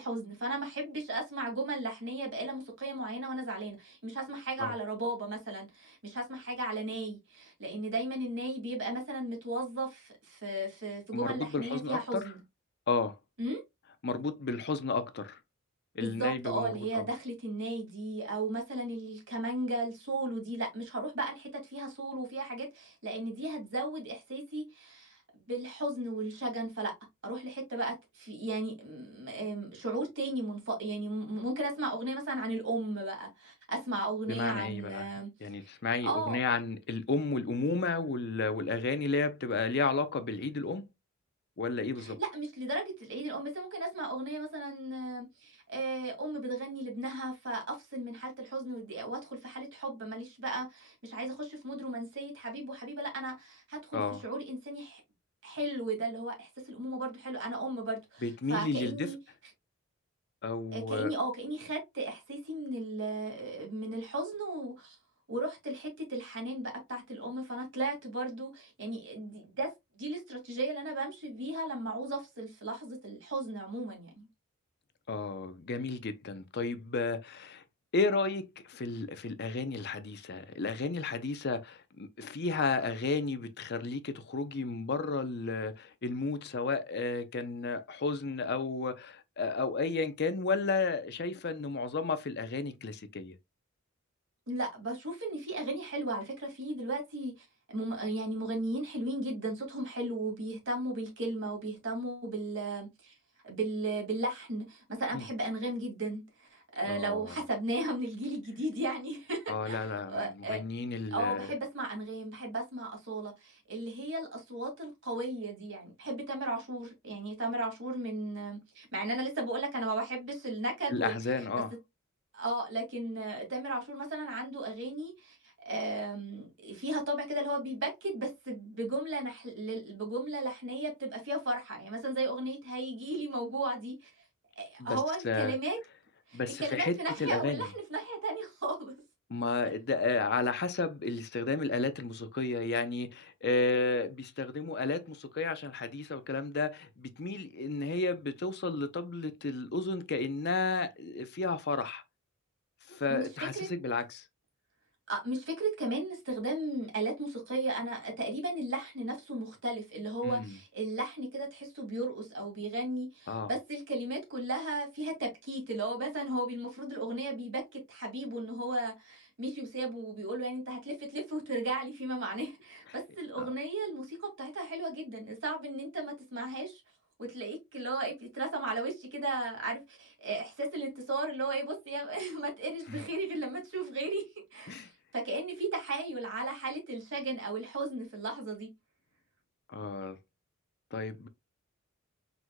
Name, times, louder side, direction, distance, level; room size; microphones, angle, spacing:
voice 1, 0.0-12.4 13.4-13.6 16.0-25.2 25.5-26.9 27.2-35.3 36.0-36.4 42.0-55.0 55.4-58.2 58.5-59.2 60.7-65.0 65.3-74.3 94.5-103.1 103.4-106.2 106.5-110.6 111.1-121.2 122.3-125.4 125.7-134.1 134.6-135.8 136.3-138.9 153.1-153.3 153.5-153.7 155.1-167.6 167.9-176.8 177.2-184.2 184.5-184.8 185.1-188.7, right 2 dB, 60° right, 2.2 m, -35 dB
voice 2, 11.1-12.2 12.9-13.1 14.0-15.4 15.9-17.0 34.3-35.1 35.4-40.9 41.6-42.2 53.9-54.2 58.2-59.1 60.4-61.1 75.1-77.6 77.9-93.3 105.1-105.2 106.9-107.3 109.5-111.5 120.9-121.7 134.8-135.5 136.3-136.9 137.2-137.7 139.3-152.0 152.9-154.2 160.2-160.5 163.3-163.5 173.4-173.5 184.7-184.9 189.7-190.2 190.9-191.3, left 3 dB, 50° left, 0.6 m, -32 dB
4.6 x 3.9 x 2.2 m
head